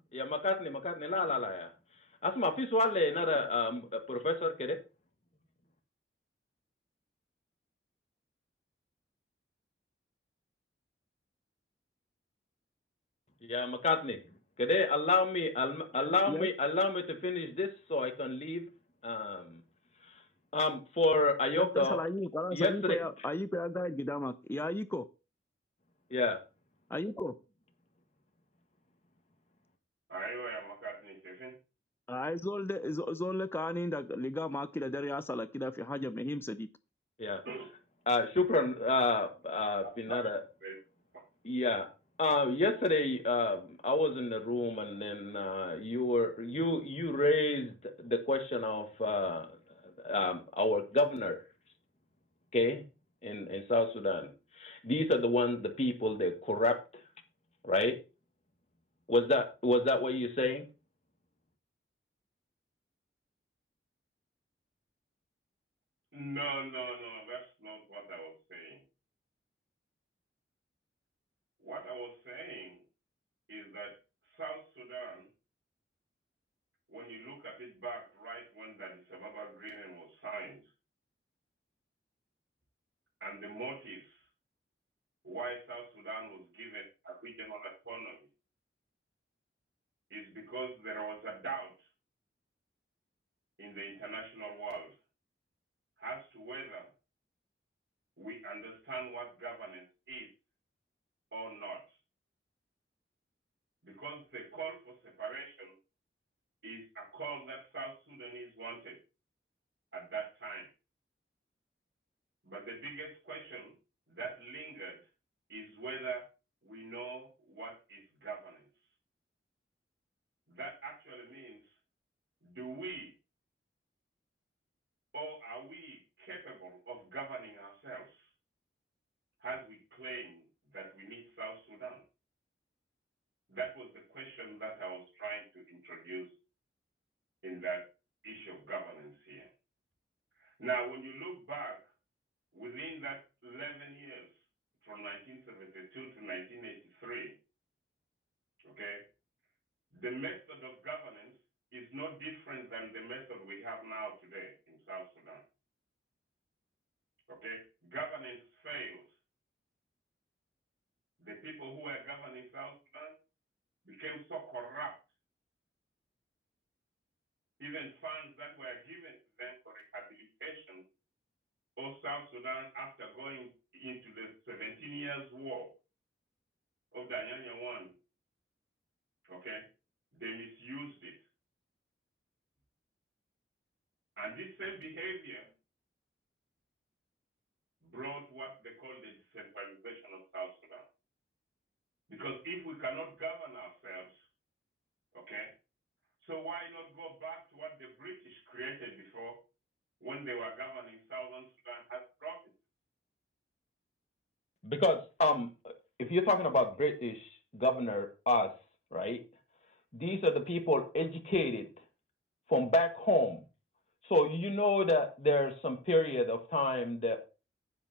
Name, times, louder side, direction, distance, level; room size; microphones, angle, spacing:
voice 1, 0.1-0.5 0.8-1.7 2.2-3.7 4.1-4.5 13.4-14.2 14.6-18.7 19.0-19.6 20.5-22.0 22.5-23.0 26.1-26.4 37.2-37.4 38.1-40.4 41.4-41.9 42.2-49.6 50.0-51.4 52.5-52.8 53.2-54.3 54.6-56.7 57.6-58.0 59.1-60.7 204.6-205.7 206.0-207.3 207.5-208.5 208.9-209.2 209.9-211.6 212.5-213.4 214.1-217.2, left 2 dB, 35° left, 1.7 m, -30 dB
voice 2, 21.6-25.1 26.9-27.3 32.1-36.7, left 1 dB, 15° left, 0.6 m, -35 dB
voice 3, 30.1-31.5 37.4-37.7 40.1-40.2 40.6-40.8 41.1-41.2 66.1-68.8 71.6-72.8 73.5-74.0 74.3-75.3 76.9-80.6 83.2-84.2 85.2-88.3 90.1-91.9 93.6-94.9 96.0-96.9 98.2-100.3 101.3-101.8 103.8-105.7 106.6-109.0 109.9-110.7 112.4-113.7 114.1-115.0 115.5-116.3 116.6-118.7 120.5-121.6 122.4-123.1 125.1-128.3 129.4-130.4 130.7-132.0 133.5-136.3 137.4-137.9 138.2-139.5 140.4-141.8 142.5-144.3 144.8-147.3 148.6-149.0 149.9-151.3 151.7-155.4 157.3-159.0 161.2-163.1 163.8-165.0 167.6-170.8 171.8-175.7 176.9-177.9 179.2-179.7 180.1-181.2 184.2-185.5 187.8-190.8 192.1-194.3 195.1-195.5 196.2-199.4 200.0-202.4, right 3 dB, 80° right, 5.0 m, -43 dB
10.0 x 8.1 x 4.3 m
head